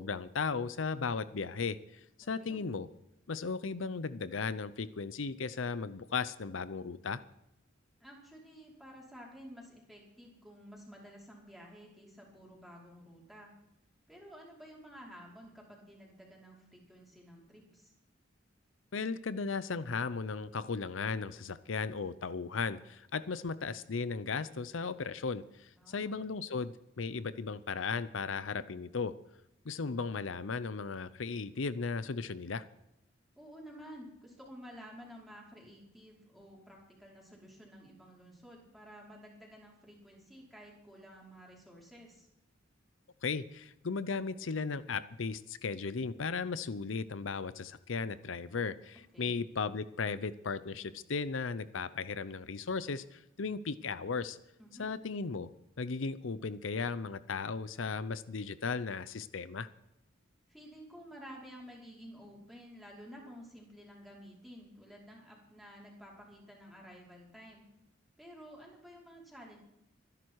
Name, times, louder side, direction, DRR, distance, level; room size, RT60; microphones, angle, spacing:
voice 1, 0.0-2.9 3.3-7.2 18.9-29.1 29.6-32.6 43.2-54.4 54.8-55.5 55.8-59.7, left 4 dB, 85° left, 15 dB, 0.7 m, -36 dB
voice 2, 2.2-2.7 8.0-13.5 14.1-17.9 25.8-26.2 29.8-30.1 33.4-42.3 49.1-49.4 54.6-54.9 60.5-67.6 68.2-69.6, equal, ahead, -3 dB, 4.9 m, -52 dB
24.5 x 11.0 x 4.7 m, 0.86 s
head